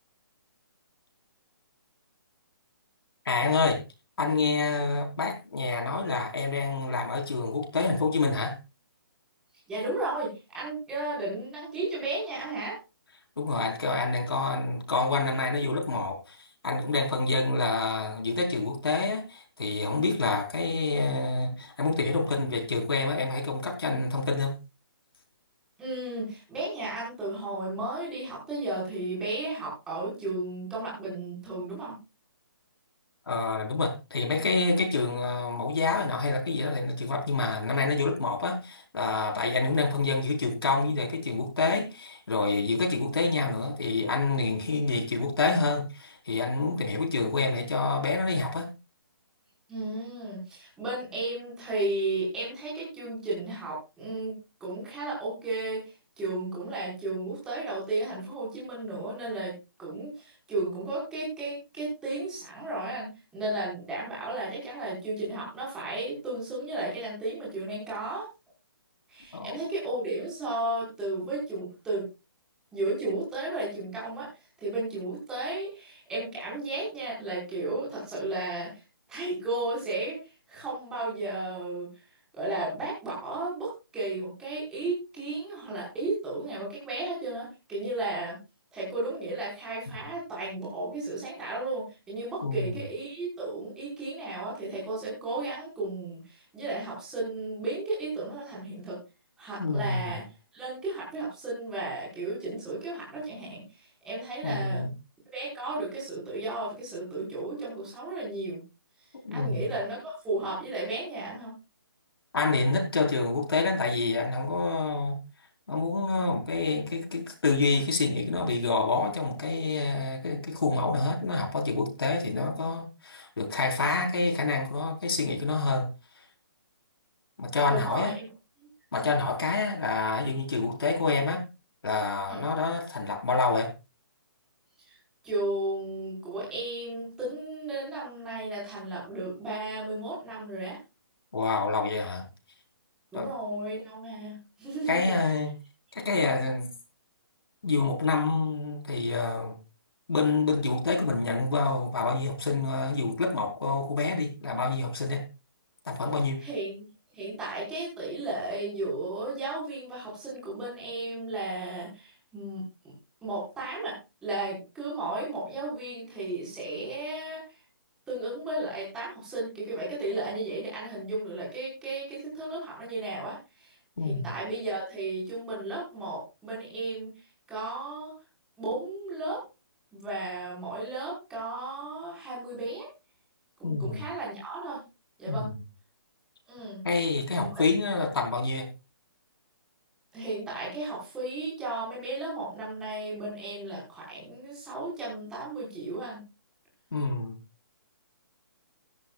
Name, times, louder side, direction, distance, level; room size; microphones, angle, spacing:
voice 1, 3.2-3.8 4.2-8.6 13.4-24.6 33.3-48.7 69.3-69.5 92.4-92.7 99.6-100.1 104.4-104.9 109.2-109.7 112.3-115.2 115.7-125.9 127.4-128.1 128.9-131.4 131.8-133.7 141.3-142.2 143.1-143.3 144.9-145.6 145.9-146.7 147.6-149.6 150.1-155.3 155.8-156.4 174.0-174.3 183.6-184.0 185.3-185.5 186.8-188.7 196.9-197.4, left 3 dB, 80° left, 5.0 m, -27 dB
voice 2, 9.7-12.8 25.8-31.9 49.7-54.3 54.6-59.5 59.8-68.3 69.1-72.1 72.7-74.3 74.6-78.8 79.1-81.9 82.3-88.4 88.7-99.0 99.4-100.2 100.5-104.8 105.3-108.6 109.3-111.5 127.7-128.2 128.6-128.7 132.3-132.4 134.9-135.0 135.2-140.8 143.1-145.2 156.4-156.9 157.1-162.6 163.2-167.4 168.1-173.8 174.0-177.1 177.5-178.1 178.6-179.4 179.9-182.9 183.6-184.8 185.2-185.5 186.5-186.8 187.4-187.6 190.1-196.2, right 2 dB, 5° right, 5.4 m, -34 dB
16.0 x 13.0 x 2.5 m
hypercardioid pair, 180°, 12 cm